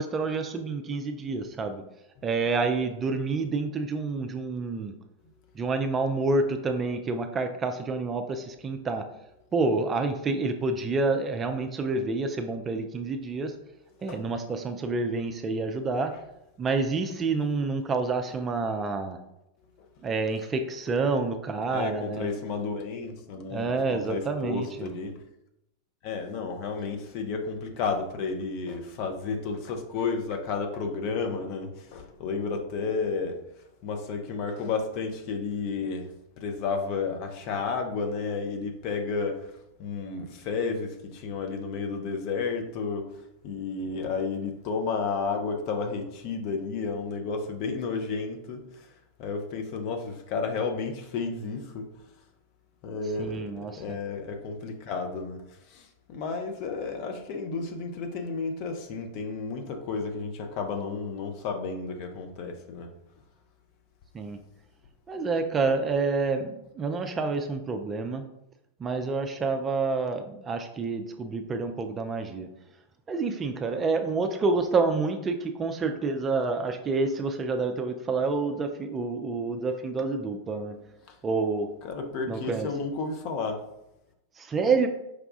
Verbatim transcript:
colesterol já subir em quinze dias, sabe? É, aí dormir dentro de um, de, um, de um animal morto também, que é uma carcaça de um animal para se esquentar. Pô, a, ele podia realmente sobreviver, ia ser bom para ele quinze dias, é, numa situação de sobrevivência ia ajudar. Mas e se não, não causasse uma é, infecção no cara? É, contraísse né? uma doença, né? É, exatamente. É, não, realmente seria complicado para ele fazer todas essas coisas a cada programa, né? Eu lembro até uma cena que marcou bastante, que ele precisava achar água, né? E ele pega um fezes que tinham ali no meio do deserto e aí ele toma a água que estava retida ali, é um negócio bem nojento. Aí eu penso, nossa, esse cara realmente fez isso? É, Sim, nossa. É, é complicado, né? Mas é, acho que a indústria do entretenimento é assim, tem muita coisa que a gente acaba não, não sabendo que acontece, né? Sim. Mas é, cara, é, eu não achava isso um problema, mas eu achava, acho que descobri perder um pouco da magia. Mas enfim, cara, é um outro que eu gostava muito e que com certeza, acho que esse você já deve ter ouvido falar, é o desafio, o, o desafio em dose dupla, né? Ou, cara, porque esse eu nunca ouvi falar. Sério?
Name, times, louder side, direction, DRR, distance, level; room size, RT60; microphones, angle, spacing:
voice 1, 0.0-1.8 2.2-4.9 5.6-9.0 9.5-13.5 14.0-16.1 16.6-19.2 20.0-22.3 23.5-24.9 53.2-54.0 64.1-64.4 65.1-68.2 68.8-72.5 73.1-80.7 81.2-81.7 82.3-82.7 84.4-84.9, right 3 dB, 20° right, 7 dB, 0.4 m, -28 dB
voice 2, 21.7-25.2 26.0-33.4 33.8-36.1 36.4-39.5 39.8-43.1 43.4-48.9 49.2-51.9 52.8-53.4 53.8-55.4 55.7-62.9 81.8-83.6, left 4 dB, 45° left, 4 dB, 0.6 m, -32 dB
4.8 x 2.3 x 3.6 m, 0.85 s
figure-of-eight pair, 90°, 0 cm